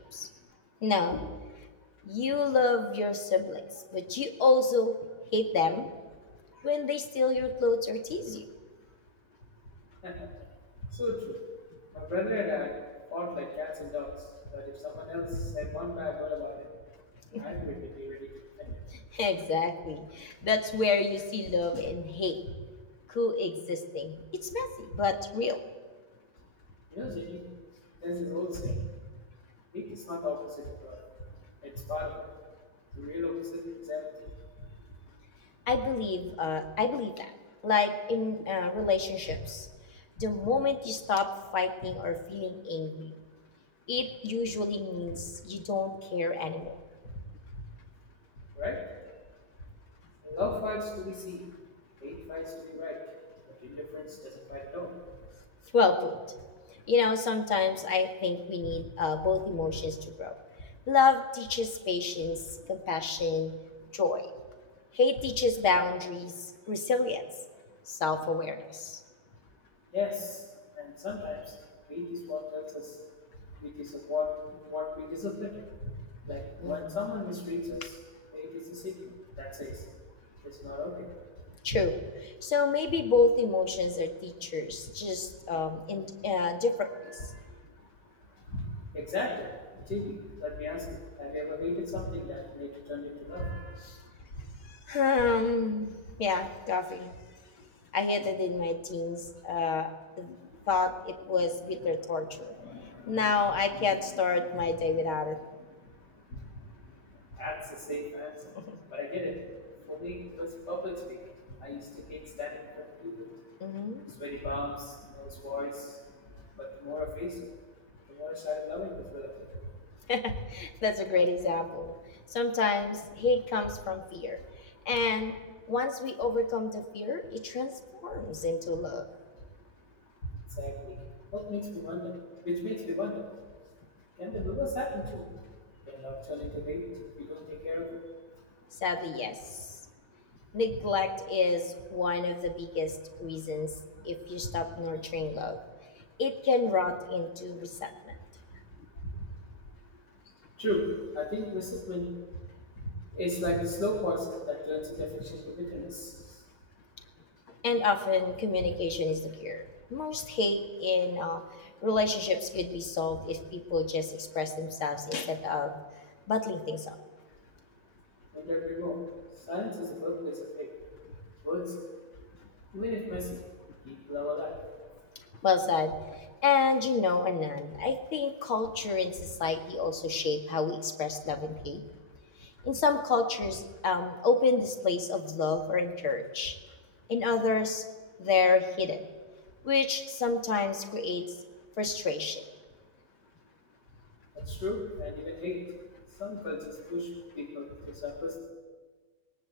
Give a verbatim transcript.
No, you love your siblings, but you also hate them when they steal your clothes or tease you. So true. My brother and I fought like cats and dogs, but if someone else said one bad word about it, I would be ready to defend it. Exactly. That's where you see love and hate coexisting. It's messy, but real. You know, Jimmy, there's this old saying, hate is not the opposite of love. It's part of it. The real opposite is empathy. I believe, uh, I believe that. Like in uh, relationships, the moment you stop fighting or feeling angry, it usually means you don't care anymore. Right? Love fights to be seen, hate fights to be right, but indifference doesn't fight alone. Well put. You know, sometimes I think we need uh, both emotions to grow. Love teaches patience, compassion, joy. Hate teaches boundaries, resilience, self awareness. Yes, and sometimes hate is what tells us we deserve what, what we deserve better. Like when someone mistreats us, hate is a signal that says it's not okay. True. So maybe both emotions are teachers, just um, in uh, different ways. Exactly. J B, let me ask you, have you ever hated something that made you turn into love? Um, yeah, coffee. I hated in my teens. Uh, thought it was bitter torture. Now I can't start my day without it. That's a safe answer. But I get it. For me, it was public speaking. I used to hate standing in front of people. Mhm. Sweaty palms, nose voice. But the more I faced it, the more I started loving this relative. That's a great example. Sometimes hate comes from fear. And once we overcome the fear, it transforms into love. Exactly. What makes me wonder, which makes me wonder, can the reverse happen too? Can love turn into hate if we don't take care of it? Sadly, yes. Neglect is one of the biggest reasons if you stop nurturing love. It can rot into resentment. True. I think resentment is like a slow poison that turns into affection to bitterness. And often communication is the cure. Most hate in uh, relationships could be solved if people just express themselves instead of bottling things up. And every more, silence is the birthplace of hate. Words, even if messy, keep love alive. Well said. And you know, Anand, I think culture and society also shape how we express love and hate. In some cultures, um, open displays of love are encouraged. In others, they're hidden, which sometimes creates frustration. That's true, and even hate. Some cultures push people to surface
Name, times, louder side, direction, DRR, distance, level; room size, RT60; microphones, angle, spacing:
voice 1, 0.8-1.2 2.0-3.6 3.9-5.0 5.3-5.9 6.6-8.5 17.3-17.5 18.9-22.4 23.1-25.7 35.7-37.3 37.6-39.7 40.2-43.2 43.9-46.8 55.7-56.2 56.9-60.4 60.9-63.5 63.9-64.3 64.9-67.2 67.9-69.0 76.6-76.9 81.6-81.9 82.2-87.1 94.9-97.1 97.9-99.9 100.2-100.4 100.7-102.5 103.1-105.4 108.7-108.8 113.6-114.0 120.1-121.9 122.3-124.4 124.9-125.4 125.7-129.1 138.8-139.6 140.5-143.7 144.0-145.6 146.2-148.2 157.6-159.6 159.9-165.8 166.3-166.9 175.4-175.9 176.4-181.8 182.4-186.6 187.1-187.8 188.2-189.0 189.6-191.3 191.8-192.4, left 4 dB, 75° left, 6 dB, 3.0 m, -29 dB
voice 2, 10.9-11.4 11.9-12.7 13.1-14.1 14.5-16.7 17.4-18.3 18.6-18.7 26.9-27.4 28.0-28.8 29.7-31.0 31.6-32.3 33.0-34.1 48.6-48.8 50.2-51.4 52.0-53.0 53.6-54.9 69.9-70.4 70.8-71.5 71.9-72.9 73.6-74.3 74.7-75.6 76.2-78.0 78.3-79.0 79.4-79.8 80.4-81.1 86.8-87.4 88.5-88.7 88.9-89.5 89.8-90.9 91.2-93.8 96.3-96.4 102.6-104.7 104.9-105.0 107.4-108.5 108.9-109.4 109.9-111.2 111.6-113.3 114.2-116.0 116.6-117.4 118.1-119.3 130.5-130.9 131.3-132.2 132.4-133.3 134.2-135.2 135.9-136.8 137.2-138.0 150.6-152.1 153.1-156.1 168.3-169.0 169.5-170.7 171.4-171.7 172.7-173.4 173.9-174.6 194.4-195.6 196.2-197.1 197.3-198.4, left 2 dB, 50° left, -2 dB, 4.4 m, -35 dB
27.5 x 22.5 x 8.2 m, 1.4 s
omnidirectional pair, 2.4 m